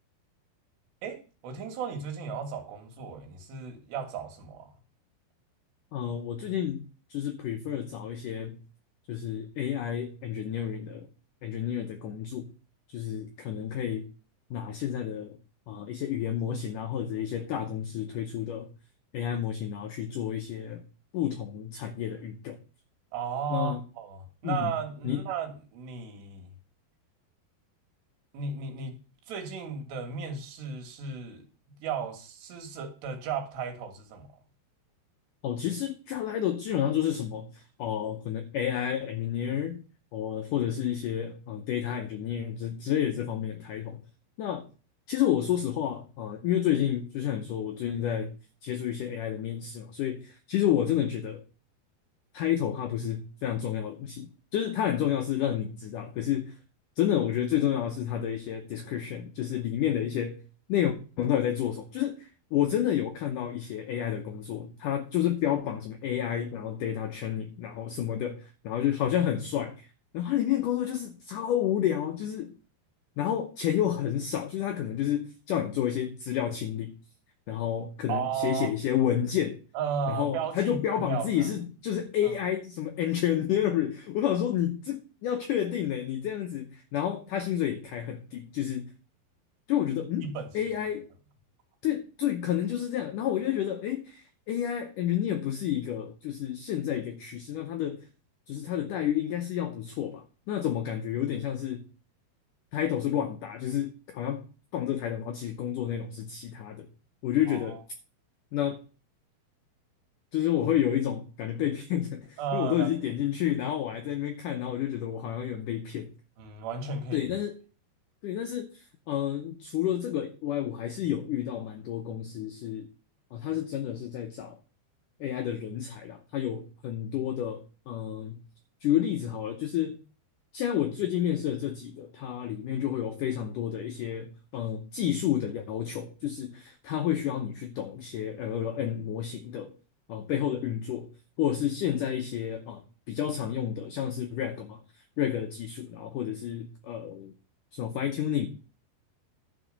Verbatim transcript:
哎，我听说你最近也要找工作，哎，你是要找什么啊？呃，我最近就是 prefer 找一些就是 A I engineering 的 engineer 的工作，就是可能可以拿现在的呃一些语言模型啊，或者一些大公司推出的 A I 模型，然后去做一些不同产业的运用。哦那哦，那嗯，你那你你你你最近的面试是要是是的 job title 是什么？哦，其实 job title 基本上就是什么哦，可能 A I engineer，哦，或者是一些嗯 data engineer 之之类的这方面的 title。那其实我说实话，呃，因为最近就像你说，我最近在接触一些 A I 的面试嘛，所以其实我真的觉得 title 它不是非常重要的东西，就是它很重要是让你知道，可是真的我觉得最重要的是它的一些 description，就是里面的一些内容到底在做什么，就是我真的有看到一些 A I 的工作，它就是标榜什么 A I，然后 data training，然后什么的，然后就好像很帅，然后它里面的工作就是超无聊，就是然后钱又很少，就是它可能就是叫你做一些资料清理，然后可能写写一哦，些文件，然呃，后他就标记资标榜自己是料的，就是 A I 什么 engineering，我想说你这要确定呢，你这样子，然后他薪水也开很低，就是就我觉得一嗯 本实 A I 习。对对，可能就是这样。然后我就觉得，哎，A I engineer 不是一个就是现在一个趋势，那它的就是它的待遇应该是要不错吧？那怎么感觉有点像是 title 是乱打，就是好像放这 title，然后其实工作内容是其他的，我就觉得哦，那就是我会有一种感觉被骗的，因为我都已经呃，点进去，然后我还在那边看，然后我就觉得我好像有点被骗。嗯，完全可以对，但理解。是对，但是嗯、呃除了这个以外，我还是有遇到蛮多公司是啊、他是真的是在找 A I 的人才啦，他有很多的嗯、呃举个例子好了，就是现在我最近面试的这几个，它里面就会有非常多的一些呃技术的要求，就是它会需要你去懂一些 L L M 模型的呃背后的运作，或者是现在一些啊、呃比较常用的，像是 R A G 嘛。R A G 的技术，然后或者是呃什么 fine tuning，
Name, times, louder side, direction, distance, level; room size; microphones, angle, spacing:
voice 1, 1.0-4.8 23.1-26.5 28.3-29.0 29.3-31.5 31.8-34.3 78.1-78.7 79.7-81.5 82.2-82.4 90.2-90.5 107.5-107.8 112.4-112.9 116.4-117.3, right 6 dB, 75° right, 3.9 m, -35 dB
voice 2, 5.9-6.8 7.1-8.6 9.1-11.1 11.4-12.5 12.9-14.1 14.5-15.4 15.7-18.7 19.1-20.8 21.1-22.6 23.5-23.8 24.4-24.7 25.0-25.2 35.4-39.8 40.1-44.0 44.4-44.7 45.1-48.3 48.6-51.4 52.3-56.6 57.0-60.4 60.7-69.9 70.1-72.5 73.2-77.0 77.5-79.6 80.1-88.9 89.7-90.3 90.5-91.1 91.8-98.1 98.5-101.9 102.7-104.4 104.7-106.9 107.2-107.8 108.5-108.8 110.3-116.1 117.1-117.6 118.2-122.9 123.3-124.6 125.2-128.4 128.8-130.0 130.5-139.7 140.1-141.1 141.4-144.8 145.2-147.3 147.7-148.5, left 10 dB, 90° left, 1.8 m, -30 dB
11.5 x 4.8 x 6.5 m
omnidirectional pair, 5.0 m